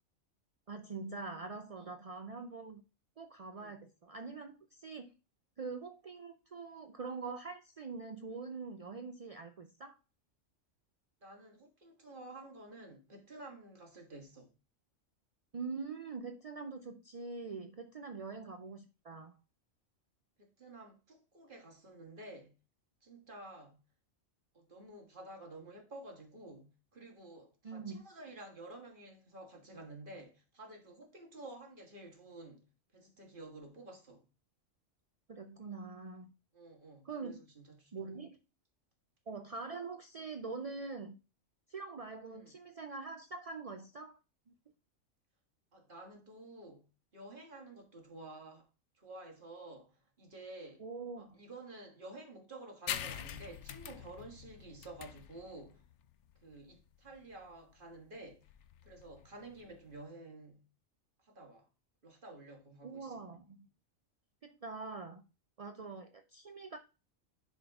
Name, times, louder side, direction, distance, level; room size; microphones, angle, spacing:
voice 1, 0.7-2.8 3.2-5.1 5.6-10.0 15.5-19.4 27.6-28.0 35.3-36.3 37.0-37.4 37.9-38.4 39.3-41.2 41.7-44.2 50.8-51.3 62.8-63.7 64.4-65.2 65.6-66.8, right 4 dB, 65° right, 0.3 m, -44 dB
voice 2, 3.5-3.8 11.2-14.5 20.4-22.5 23.0-23.8 24.5-32.6 32.9-34.3 36.5-38.1 42.3-42.5 45.7-46.8 47.1-48.7 49.0-50.8 51.2-55.8 56.4-58.4 58.8-60.6 61.2-61.7 62.0-63.2, right 2 dB, 40° right, 1.7 m, -51 dB
sound 1, 52.9-60.0, left 10 dB, 70° left, 0.9 m, -45 dB
10.5 x 3.7 x 3.5 m
omnidirectional pair, 1.4 m